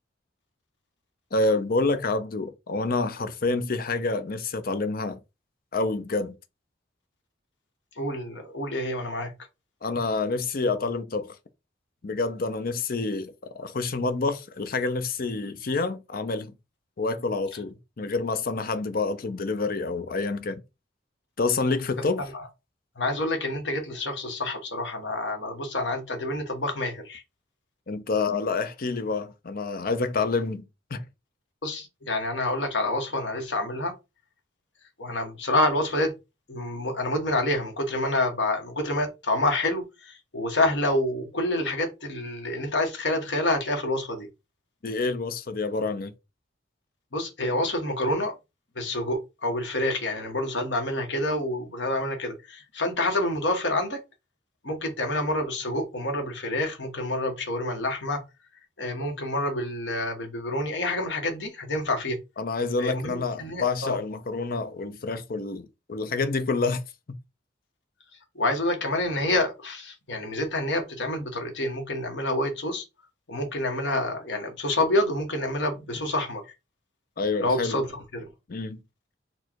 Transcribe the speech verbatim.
أه بقول لك يا عبدو، وانا حرفيا في حاجة نفسي اتعلمها قوي بجد. قول قول ايه وانا معاك. انا نفسي اتعلم طبخ. بجد انا نفسي اخش المطبخ، الحاجة اللي نفسي فيها اعملها واكل على طول من غير ما استنى حد بقى اطلب دليفري او ايا كان. انت اصلا ليك في الطبخ؟ انا انا عايز اقول لك ان انت جيت للشخص الصح بصراحه. انا انا بص، انا عايز تعتبرني طباخ ماهر. انت لا، احكي لي بقى، انا عايزك تعلمني. بص يعني انا هقول لك على وصفه انا لسه عاملها. وانا بصراحه الوصفه ديت م- انا مدمن عليها من كتر ما انا بع... من كتر ما طعمها حلو وسهله، وكل الحاجات اللي انت عايز تتخيلها تخيلها هتلاقيها في الوصفه دي. دي ايه الوصفة دي؟ عبارة عن ايه؟ بص، هي وصفه مكرونه بالسجق او بالفراخ. يعني انا برضه ساعات بعملها كده وساعات بعملها كده، فانت حسب المتوفر عندك. ممكن تعملها مرة بالسجق ومرة بالفراخ، ممكن مرة بشاورما اللحمة، آه، ممكن مرة بال- بالبيبروني. أي حاجة من الحاجات دي هتنفع فيها. انا عايز اقول آه، لك ان مهم بس انا إن هي بعشق اه المكرونة والفراخ وال... والحاجات دي كلها. وعايز أقول لك كمان إن هي يعني ميزتها إن هي بتتعمل بطريقتين. ممكن نعملها وايت صوص، وممكن نعملها يعني بصوص أبيض، وممكن نعملها بصوص أحمر ايوه اللي هو حلو. بالصلصة كده.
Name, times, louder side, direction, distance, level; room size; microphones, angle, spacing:
voice 1, 1.3-5.2 5.7-6.4 9.8-11.4 12.0-16.5 17.0-20.6 21.4-22.2 27.9-31.0 44.8-46.1 62.4-66.8 77.2-77.8 78.5-78.8, left 3 dB, 50° left, 0.6 m, -28 dB
voice 2, 8.0-9.3 22.3-22.4 23.0-27.2 31.6-33.9 35.0-36.1 36.5-44.3 47.1-48.3 48.7-54.0 54.6-58.2 58.8-62.2 62.8-64.0 68.3-72.8 73.3-76.4 77.4-78.3, left 1 dB, 70° left, 1.3 m, -28 dB
4.4 x 2.4 x 4.5 m
head